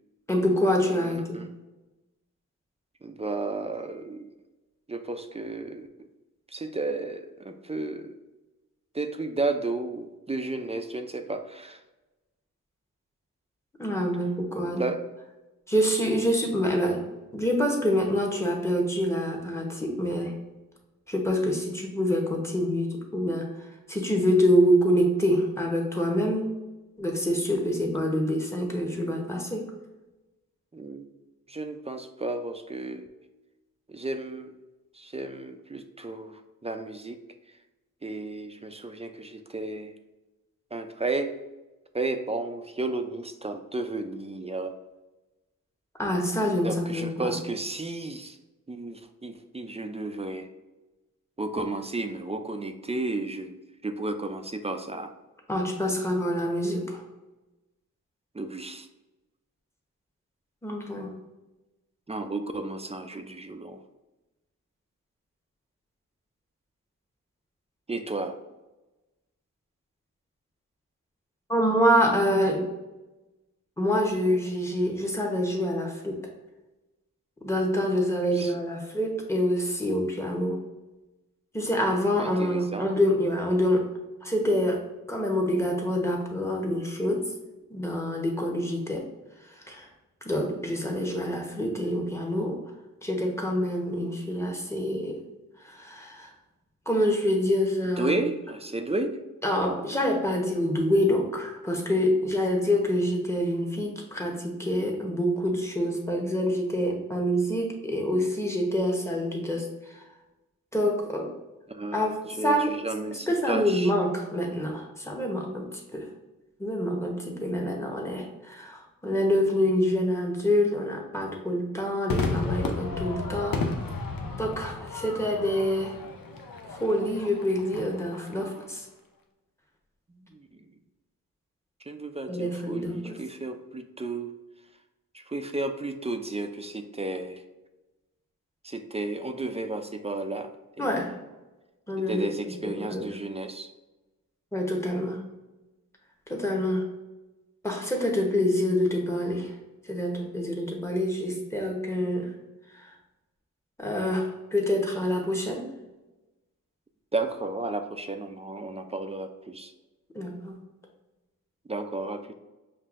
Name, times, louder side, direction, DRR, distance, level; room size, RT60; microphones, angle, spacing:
voice 1, 0.3-1.4 13.8-14.8 15.7-17.0 17.3-20.3 21.1-23.5 23.9-26.5 27.0-29.6 46.0-47.3 55.5-57.0 60.6-61.1 71.5-72.7 73.8-76.2 77.4-80.6 81.5-83.9 84.2-84.8 85.1-87.3 87.7-89.0 89.7-89.9 90.2-92.6 93.0-95.2 95.6-96.3 96.9-98.1 99.4-110.0 110.7-111.3 111.9-112.1 112.4-112.8 113.3-115.7 115.9-116.1 116.6-123.6 124.4-126.0 126.8-128.9 132.3-133.1 140.8-141.1 141.9-142.3 142.6-143.0 144.5-145.2 146.3-146.9 147.6-149.5 149.9-152.3 152.7-152.9 153.8-155.7 160.1-160.5, equal, 10° left, 0 dB, 0.9 m, -26 dB
voice 2, 0.9-1.5 3.0-4.3 4.9-6.1 6.5-8.1 8.9-11.8 14.7-15.0 30.7-31.0 31.5-33.1 33.9-34.5 34.9-37.6 38.0-39.9 40.7-41.4 41.9-44.8 46.6-48.4 48.7-50.5 51.4-55.1 58.3-58.9 62.1-63.8 67.9-68.4 78.3-78.6 82.1-82.9 98.0-99.2 111.7-113.9 130.1-130.6 131.9-134.4 135.1-137.4 138.6-141.1 142.1-143.7 157.1-159.7 161.7-162.3, right 2 dB, 20° right, 7 dB, 0.4 m, -33 dB
Crowd / Fireworks, 122.1-128.6, left 3 dB, 85° left, 0.6 m, -33 dB
5.5 x 2.6 x 2.5 m, 1.1 s
wide cardioid pair, 55°, 34 cm